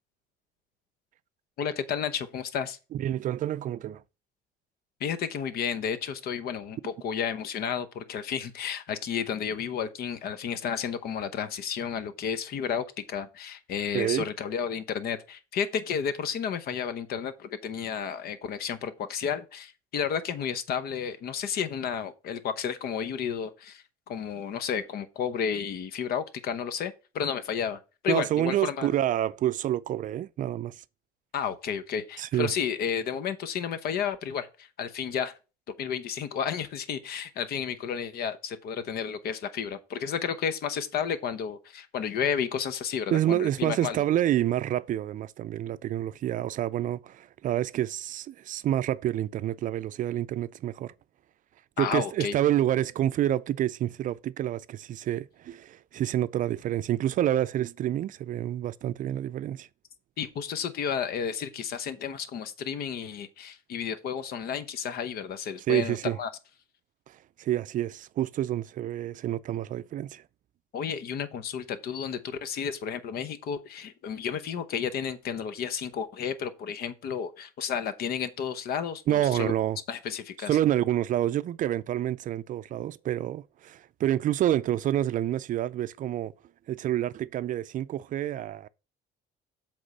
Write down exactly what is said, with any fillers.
Hola, ¿qué tal Nacho? ¿Cómo estás? Bien, ¿y tú, Antonio, cómo te va? Fíjate que muy bien, de hecho estoy, bueno, un poco ya emocionado porque al fin, aquí donde yo vivo, aquí, al fin están haciendo como la transición a lo que es fibra óptica eh, Ok, sobre cableado de internet. Fíjate que de por sí no me fallaba el internet porque tenía eh, conexión por coaxial y la verdad que es muy estable. No sé si es una, el coaxial es como híbrido, como, no sé, como cobre y fibra óptica, no lo sé, pero no me fallaba. Pero no, igual, de según igual yo es forma. pura, pues solo cobre, ¿eh? Nada más. Ah, ok, ok. Pero Sí, sí, eh, de momento sí no me fallaba, pero igual, al fin ya, dos mil veinticinco años y al fin en mi colonia ya se podrá tener lo que es la fibra. Porque esa creo que es más estable cuando, cuando llueve y cosas así, ¿verdad? es más, Cuando el es clima más es malo. estable y más rápido además también la tecnología. O sea, bueno, la verdad es que es, es más rápido el internet, la velocidad del internet es mejor. Yo que Ah, est- ok. estaba en lugares con fibra óptica y sin fibra óptica, la verdad es que sí se, sí se nota la diferencia. Incluso a la hora de hacer streaming se ve bastante bien la diferencia. Y justo eso te iba a eh, decir, quizás en temas como streaming y, y videojuegos online, quizás ahí, ¿verdad? Se les Sí, puede sí, notar sí. más. Sí, así es. Justo es donde se ve, se nota más la diferencia. Oye, y una consulta, tú donde tú resides, por ejemplo, México, em, yo me fijo que ya tienen tecnología cinco G, pero por ejemplo, o sea, ¿la tienen en todos lados o No, no, solo en no. zonas Solo específicas? en algunos lados. Yo creo que eventualmente será en todos lados, pero, pero incluso dentro de zonas de la misma ciudad ves como el celular te cambia de cinco G a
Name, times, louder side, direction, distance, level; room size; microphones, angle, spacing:
voice 1, 1.6-2.8 5.0-28.9 31.3-35.3 35.8-44.0 51.8-52.3 60.2-66.3 70.7-79.5 79.9-80.6, left 7 dB, 65° left, 0.9 m, -32 dB
voice 2, 2.9-4.0 13.9-14.3 28.1-30.8 32.2-32.5 43.1-50.9 51.8-59.7 65.7-66.2 67.4-70.2 79.1-79.8 80.5-86.3 86.7-88.7, right 12 dB, 50° right, 0.4 m, -28 dB
7.8 x 3.6 x 5.4 m
cardioid pair, 110°, 17 cm